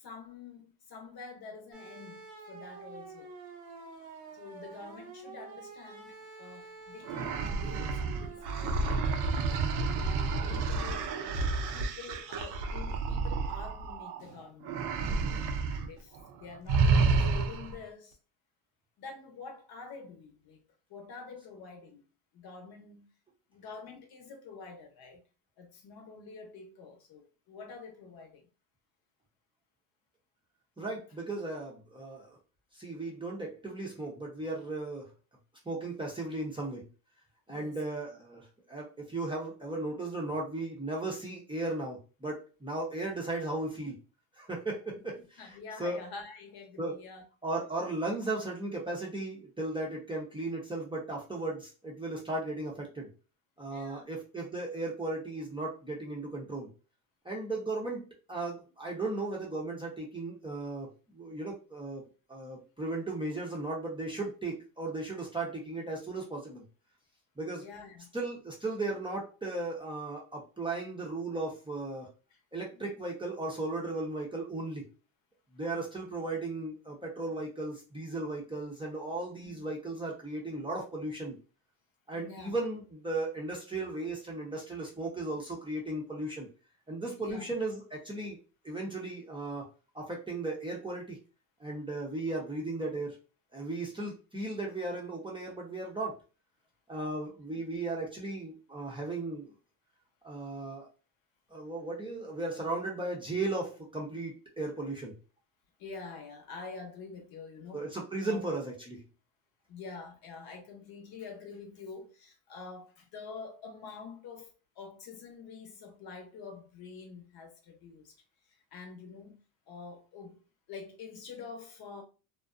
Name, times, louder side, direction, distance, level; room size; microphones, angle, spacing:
voice 1, 0.0-3.3 4.0-4.1 4.3-8.9 9.5-9.8 10.4-11.2 11.6-14.8 15.7-18.2 19.0-20.6 20.9-22.1 22.3-23.1 23.5-25.2 25.6-28.5 33.0-33.1 37.5-37.8 44.9-47.3 53.7-54.1 62.4-62.7 67.6-68.2 71.9-72.4 72.7-72.9 79.4-79.6 82.1-82.5 87.2-87.5 105.8-107.9 108.2-108.4 109.7-118.1 118.4-119.4 119.7-122.0, left 4 dB, 50° left, 0.9 m, -47 dB
sound 1, 1.7-10.5, right 4 dB, 90° right, 0.8 m, -48 dB
sound 2, 7.0-14.2 14.6-15.9 16.1-16.3 16.7-17.8, right 4 dB, 60° right, 0.6 m, -30 dB
voice 2, 30.8-32.3 32.8-35.1 35.7-36.9 37.5-44.0 44.4-45.1 45.8-46.0 46.8-47.0 47.4-53.1 53.6-56.7 57.2-60.9 61.1-62.0 62.3-66.6 67.4-67.6 68.1-72.1 72.5-74.9 75.5-81.4 82.1-86.5 86.9-88.4 88.6-89.7 89.9-91.2 91.6-93.2 93.5-96.2 96.9-99.5 100.2-100.9 101.5-105.1 107.7-109.0, right 2 dB, 10° right, 0.7 m, -36 dB
2.5 x 2.1 x 2.4 m
supercardioid pair, 95°, 46 cm